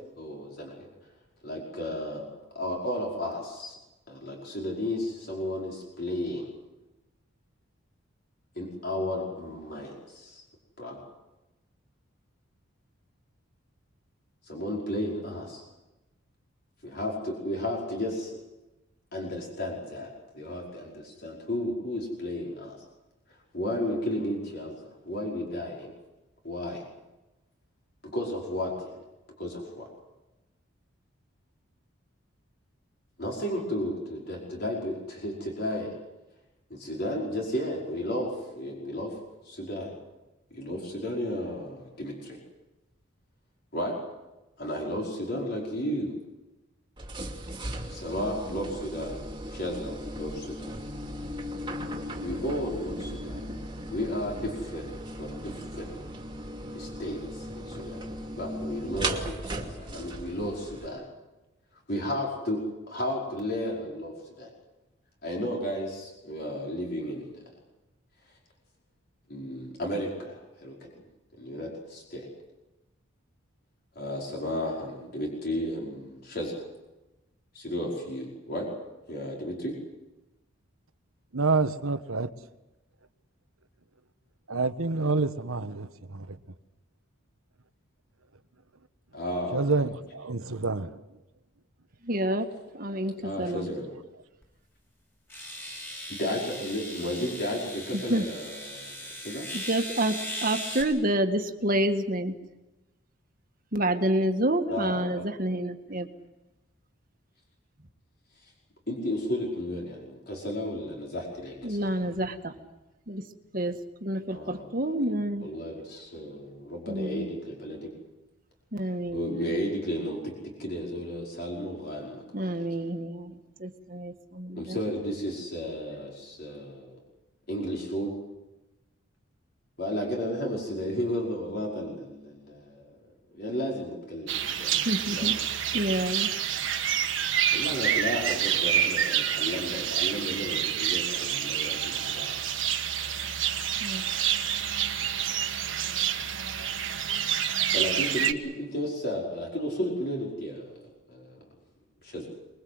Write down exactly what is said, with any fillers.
Oh, exactly. Like uh, all all of us, uh, like Sudanese, someone is playing in our minds, brother. Someone playing us. We have to we have to just understand that. You have to understand who who is playing us. Why we're killing each other? Why we dying? Why? Because of what? Because of what? Nothing to to, die- to die to, to die in Sudan. Just yeah, we love we, we love Sudan. You love Sudan, yeah, Dimitri, right? And I love Sudan like you. Sabah love Sudan. Shazam love Sudan. We all love Sudan. We are different from different states in Sudan, but we love Sudan and we love Sudan. We have to how to learn and love Sudan. I know, guys, we are living in, uh, in America, okay, in the United States. Uh, Sabah and Dimitri and Shazam, three of you, right? Yeah, Dimitri. No, it's not right. I think only Saman lives in America. Ah, Shaza in Sudan. Yeah, I'm in ah, Kasala. Shazam. أنت قاعد ما زلت قاعد في كسر كده؟ Just as after the displacement بعد النزوح آه آه. نزحنا هنا. Yep. أنت أصولك من وين يعني؟ كسلة ولا نزحت ليه كسلة؟ لا نزحتها displaced كنا في الخرطوم. والله بس آه، ربنا يعينك لبلدك آمين ويعينك لمنطقتك كده يا زوجة سالمة وغانمة. آمين يا رب. تسلم يا I'm سلام. sorry, this is uh, s- uh, English room. بقى لا كده نحن السودانيين برضه مرات ال- ال- ال- يعني لازم نتكلم Yeah. والله أنا في الآخر برضه نحن اتعلمنا اتعلمنا كده الإنجليزي عن الموضوع. لكن انت انت بس لكن وصلت منين انت يا آه، شذا؟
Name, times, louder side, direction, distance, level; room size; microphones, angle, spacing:
voice 1, 0.2-0.9 1.4-2.3 2.6-3.8 4.1-6.5 8.6-10.4 10.8-11.0 14.4-15.6 16.8-18.4 19.1-22.8 23.3-25.9 26.4-26.9 28.0-29.0 29.4-29.9 33.2-35.9 36.7-39.2 39.4-40.0 40.5-42.4 43.7-44.0 44.6-46.1 47.9-49.2 49.5-50.7 52.2-53.4 53.9-56.0 56.7-58.0 58.3-61.1 61.9-64.5 65.2-67.5 69.3-70.9 71.3-72.3 74.0-76.7 77.5-78.7 79.1-79.8 89.1-89.9 93.2-93.9 96.1-99.5 104.7-105.5 108.9-111.9 114.3-114.7 115.4-117.9 119.1-122.7 124.6-127.0 127.5-128.1 129.8-133.0 133.3-135.7 137.5-142.4 147.7-151.4 152.0-152.3, left 1 dB, 50° left, 5.3 m, -33 dB
sound 1, 47.0-60.9, right 1 dB, 20° right, 2.5 m, -37 dB
voice 2, 81.3-82.3 84.5-86.4 89.5-91.0, right 3 dB, 85° right, 1.3 m, -28 dB
voice 3, 92.1-92.5 92.8-93.1 93.4-93.7 98.1-98.2 99.7-102.3 103.7-106.1 111.6-112.5 113.1-113.2 113.5-115.5 116.9-117.3 118.7-119.3 122.3-123.3 123.6-124.6 134.9-135.4 135.7-136.3 143.8-144.0, right 1 dB, 40° right, 1.9 m, -28 dB
sound 2, 94.4-94.5 95.3-100.8, equal, 10° left, 5.4 m, -38 dB
sound 3, 134.3-148.3, right 9 dB, 65° right, 1.7 m, -28 dB
25.0 x 22.5 x 8.0 m
head